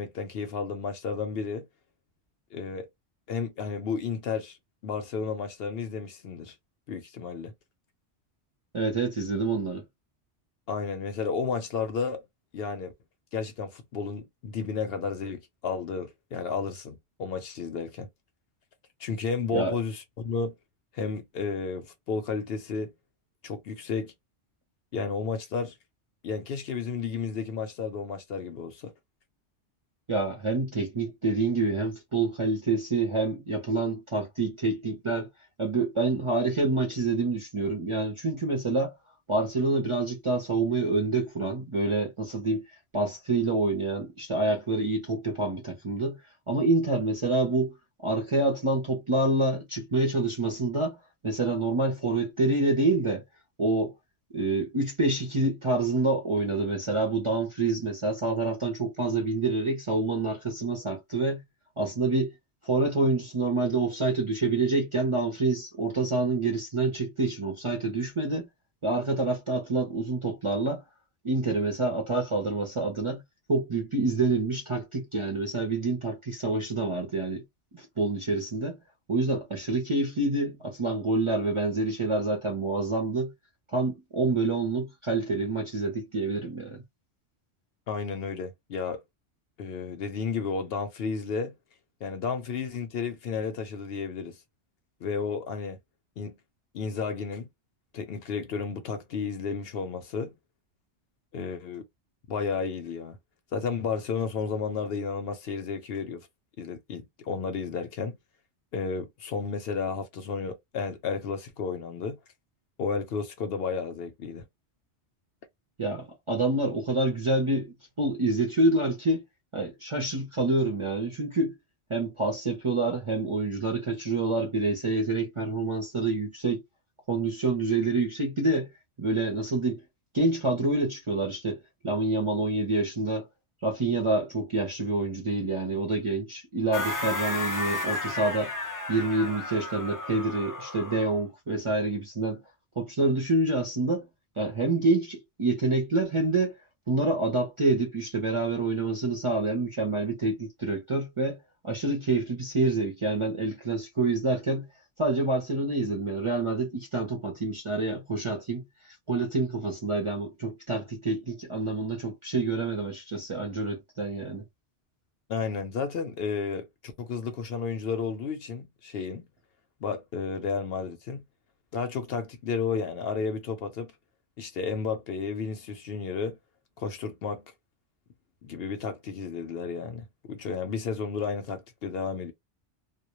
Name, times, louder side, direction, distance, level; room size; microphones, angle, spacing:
voice 1, 0.0-1.7 2.5-2.9 3.3-4.6 4.8-6.6 6.9-7.5 10.7-12.2 12.5-12.9 13.3-18.1 19.0-20.6 20.9-22.9 23.4-24.1 24.9-25.7 26.2-28.9 87.9-89.0 89.6-91.5 92.0-94.4 95.0-95.8 96.2-96.4 96.7-97.5 97.9-100.3 101.3-101.8 102.3-103.2 103.5-106.3 106.6-108.2 108.7-112.2 112.8-114.4 165.3-169.2 169.8-171.2 171.7-173.9 174.4-176.4 176.8-177.4 178.4-182.3, left 5 dB, 65° left, 0.7 m, -32 dB
voice 2, 8.7-9.8 19.5-19.7 30.1-35.3 35.6-38.9 39.3-42.7 42.9-46.2 46.5-47.7 48.0-51.0 51.2-53.2 53.6-53.9 54.3-61.4 61.8-62.3 62.6-68.5 68.8-70.8 71.2-73.2 73.5-77.4 77.7-78.8 79.1-83.3 83.7-86.8 115.8-119.2 119.5-121.6 121.9-126.6 127.1-128.7 129.0-129.8 130.1-131.6 131.8-133.3 133.6-138.5 138.9-142.4 142.8-144.0 144.4-146.6 146.9-151.4 151.6-154.6 155.0-158.6 159.1-164.4, right 2 dB, 40° right, 0.5 m, -27 dB
sound 1, 136.7-141.1, left 2 dB, 25° left, 0.5 m, -33 dB
2.1 x 2.1 x 2.9 m
omnidirectional pair, 1.2 m